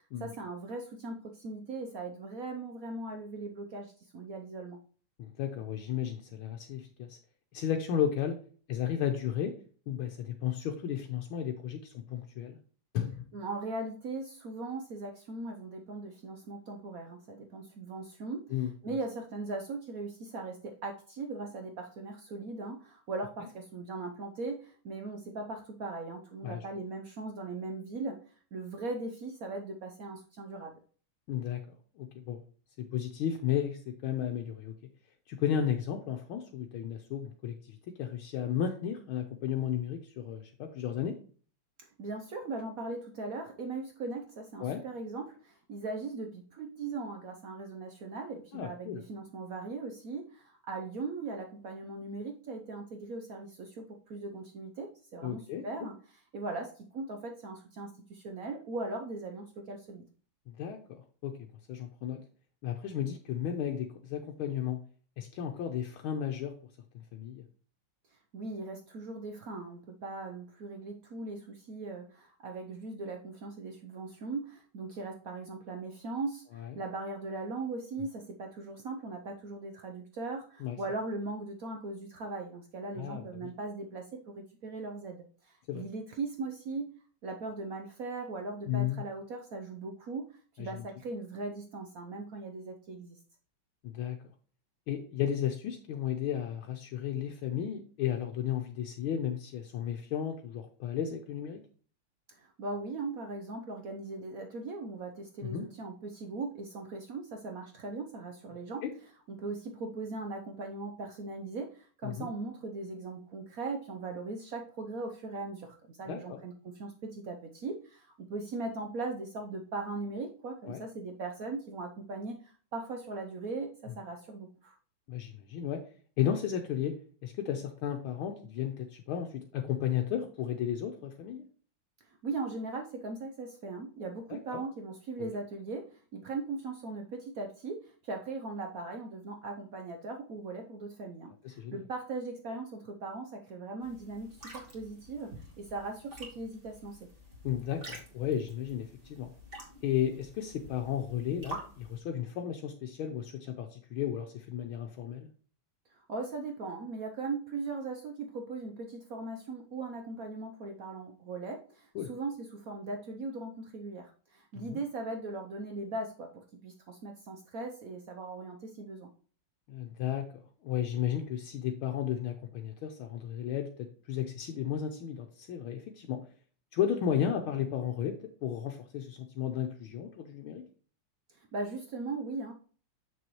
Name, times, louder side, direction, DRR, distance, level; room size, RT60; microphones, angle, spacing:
voice 1, 0.2-4.8 13.3-18.5 18.8-28.2 28.5-30.7 41.8-56.0 56.3-60.1 68.3-86.9 87.2-93.2 102.3-108.8 109.3-124.8 132.1-147.1 155.9-169.1 181.3-182.5, right 3 dB, 75° right, 4 dB, 0.7 m, -39 dB
voice 2, 5.2-7.2 7.5-8.4 8.7-9.5 9.9-12.6 12.9-13.3 18.5-18.7 26.4-26.7 31.3-31.6 32.0-32.4 32.8-34.7 35.3-41.2 44.6-44.8 48.5-49.0 55.2-55.9 60.5-62.2 62.6-64.8 65.2-66.5 66.9-67.4 76.5-76.8 80.6-80.8 83.0-83.5 85.7-85.8 88.7-89.0 90.6-90.8 93.8-94.2 94.9-101.6 105.4-105.7 108.8-108.9 112.0-112.3 116.1-116.4 120.7-120.8 125.1-125.8 126.2-131.4 134.3-134.6 135.2-135.3 141.4-141.8 147.4-149.3 149.8-155.3 161.9-162.1 164.5-164.8 169.7-170.3 170.6-176.2 176.7-180.6, left 9 dB, 75° left, 3 dB, 1.5 m, -34 dB
sound 1, 143.8-152.0, right 1 dB, 30° right, 1.7 m, -48 dB
7.0 x 6.3 x 3.0 m, 0.42 s
omnidirectional pair, 2.4 m